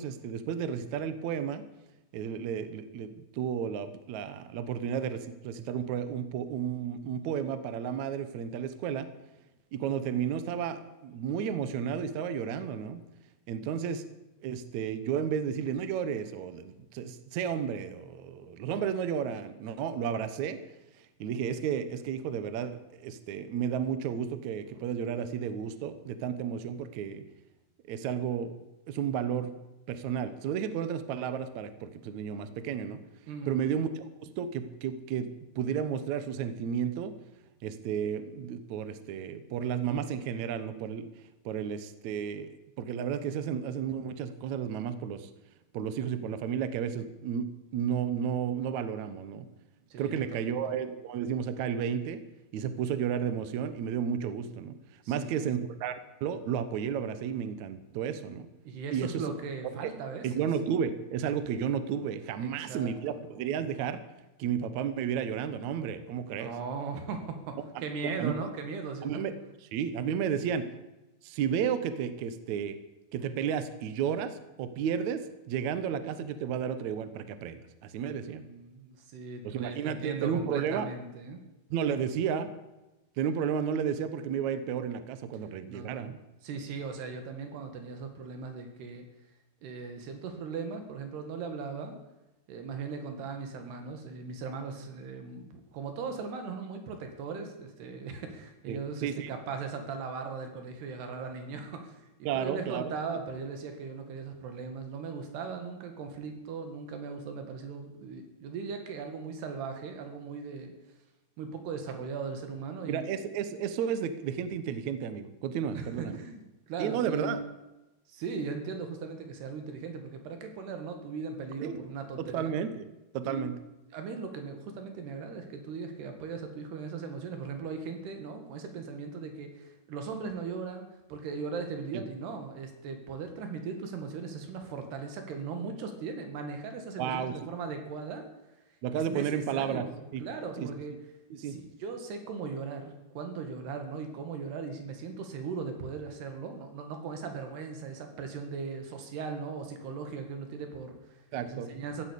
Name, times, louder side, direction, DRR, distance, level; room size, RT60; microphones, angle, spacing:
voice 1, 0.0-1.6 2.1-9.1 9.7-13.0 13.5-14.0 14.4-20.6 21.2-27.2 27.9-28.6 28.9-29.5 29.9-33.0 33.5-35.3 35.6-37.1 37.6-41.1 41.5-42.5 42.8-45.3 45.7-49.5 50.0-52.2 52.5-54.8 55.1-58.5 58.9-59.1 60.2-64.0 64.4-66.5 68.2-68.3 69.0-69.3 69.7-70.7 71.2-72.8 73.1-78.4 79.4-80.9 81.7-82.5 83.2-86.2 98.7-99.3 102.3-102.9 112.9-116.2 116.8-117.4 121.6-121.8 122.2-122.8 123.1-123.5 131.9-132.0 137.0-137.4 138.8-139.9 140.1-140.2 140.6-140.7 141.3-141.5 151.3-151.7, right 8 dB, 65° right, 11 dB, 1.9 m, -32 dB
voice 2, 33.3-33.6 49.9-50.6 55.0-55.5 58.7-60.3 62.4-63.2 66.4-69.2 78.0-81.4 85.7-86.1 86.4-89.1 89.6-92.0 92.5-110.7 111.4-113.1 115.7-117.4 118.1-122.5 123.2-123.6 123.9-138.3 138.9-141.0 141.4-152.0, right 5 dB, 85° right, 6 dB, 4.1 m, -38 dB
15.5 x 10.5 x 8.4 m, 1.0 s
omnidirectional pair, 4.6 m